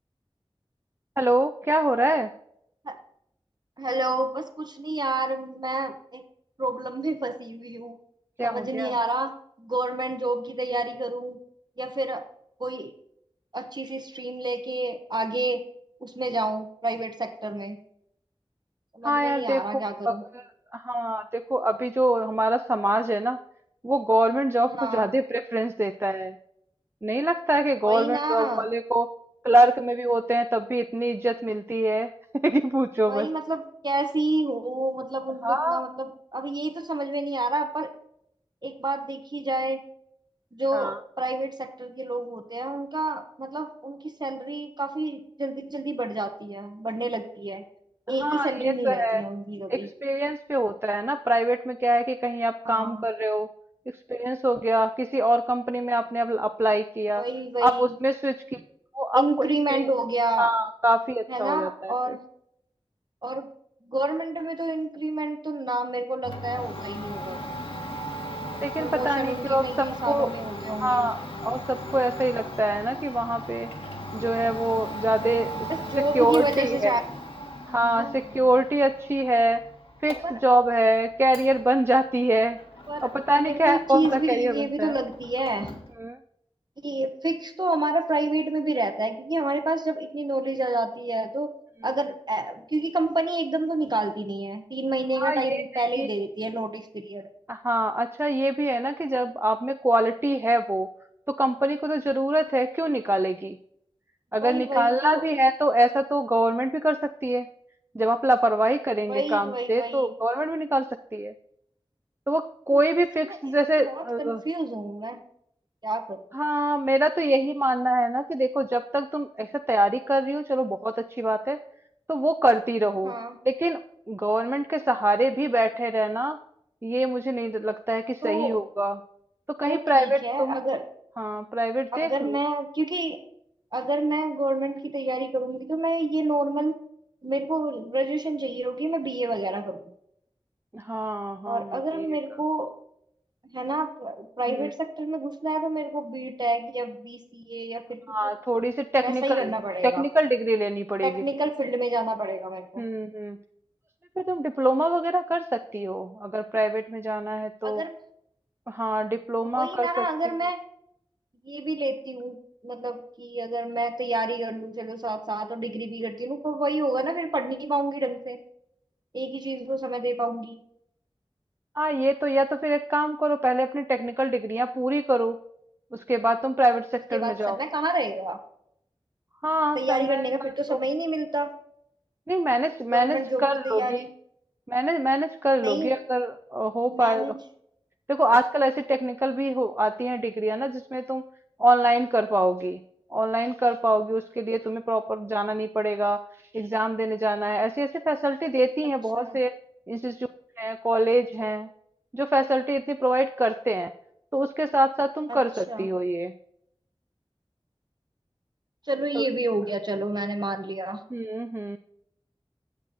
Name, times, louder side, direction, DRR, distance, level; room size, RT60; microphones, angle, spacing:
voice 1, 1.2-2.3 8.4-8.9 19.0-20.1 20.7-23.4 23.8-26.4 27.0-29.1 29.4-33.3 35.4-35.8 40.7-41.0 48.2-49.2 49.7-53.5 54.1-57.2 57.6-58.6 58.9-59.9 60.4-61.9 68.6-70.3 70.8-73.7 74.1-75.5 76.1-77.0 77.7-79.6 80.0-82.6 83.0-84.9 86.0-86.2 95.2-96.1 97.5-100.9 101.3-103.6 104.3-107.5 108.0-110.9 111.1-111.3 112.3-114.4 116.3-121.6 122.1-123.1 123.5-123.8 124.1-126.4 126.8-129.0 129.5-130.6 131.2-132.4 140.7-142.1 144.6-144.7 148.1-149.5 149.8-151.1 152.8-153.4 154.2-157.8 158.7-160.1 171.8-175.4 175.9-177.6 179.4-180.2 180.7-180.8 182.3-184.0 184.7-187.2 188.1-191.2 191.6-192.8 193.1-196.2 196.5-199.6 199.9-200.3 200.6-201.7 202.1-203.9 204.3-206.3 209.1-209.3 211.1-211.8, right 1 dB, 25° right, 8 dB, 0.4 m, -24 dB
voice 2, 3.8-6.2 6.6-8.0 8.4-9.3 9.6-11.4 11.8-12.2 12.6-12.9 13.5-15.6 16.0-17.8 18.9-20.2 24.7-25.1 27.9-28.6 33.1-37.9 38.6-39.8 40.5-47.6 48.1-49.9 52.6-53.0 57.2-57.9 59.1-60.5 61.3-62.2 63.2-63.5 63.8-67.4 68.8-71.1 75.7-77.0 78.0-78.1 80.2-80.4 82.9-85.7 86.8-91.5 91.8-97.3 104.4-105.2 109.1-110.1 112.7-112.8 113.2-113.4 113.8-115.2 115.8-116.2 123.0-123.4 128.2-128.6 129.7-130.8 131.9-133.2 133.7-136.8 137.2-139.8 141.5-142.7 143.5-148.3 149.0-150.0 151.0-152.8 157.6-157.9 159.4-160.6 161.4-168.4 169.1-170.6 177.1-178.4 179.7-181.5 182.9-184.1 185.6-185.9 186.9-187.4 199.1-199.4 205.3-205.4 205.7-205.9 208.9-211.0, right 2 dB, 45° right, 7 dB, 1.1 m, -29 dB
Domestic sounds home sounds, 66.2-84.6 84.8-85.9, equal, 65° left, 1.5 m, -38 dB
8.3 x 7.6 x 4.1 m, 0.72 s
wide cardioid pair, 45°, 10 cm